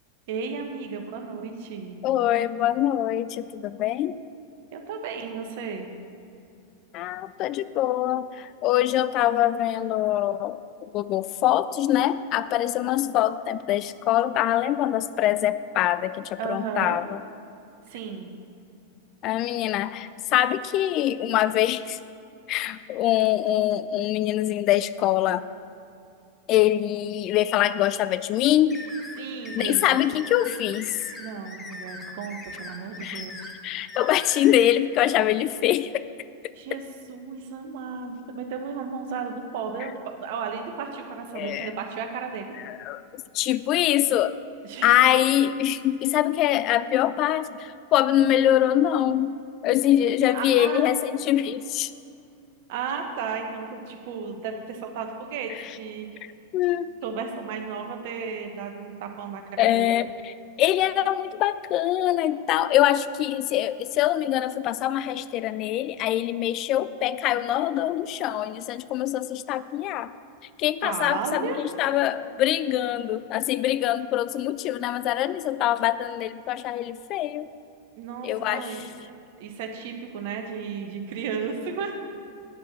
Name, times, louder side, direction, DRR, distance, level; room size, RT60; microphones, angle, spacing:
voice 1, 0.3-2.0 4.7-5.9 16.4-17.0 17.9-18.3 29.2-30.0 31.2-33.3 36.5-36.8 37.1-42.5 44.6-44.9 50.3-51.2 52.7-56.2 57.0-59.9 70.8-71.6 78.0-79.1 79.4-82.0, right 6 dB, 50° right, 4 dB, 1.3 m, -34 dB
voice 2, 2.0-4.2 6.9-17.2 19.2-22.0 22.5-25.4 26.5-28.8 29.6-31.0 33.0-33.2 33.6-36.0 41.3-41.7 42.6-43.0 43.3-44.4 44.8-49.4 49.6-51.9 55.5-55.6 56.5-56.9 59.6-70.1 70.6-77.5 78.2-78.7, left 12 dB, 40° left, 15 dB, 0.3 m, -24 dB
sound 1, 28.7-34.6, left 2 dB, 20° left, 1.2 m, -40 dB
10.0 x 6.8 x 7.4 m, 2.6 s
figure-of-eight pair, 90°, 0 cm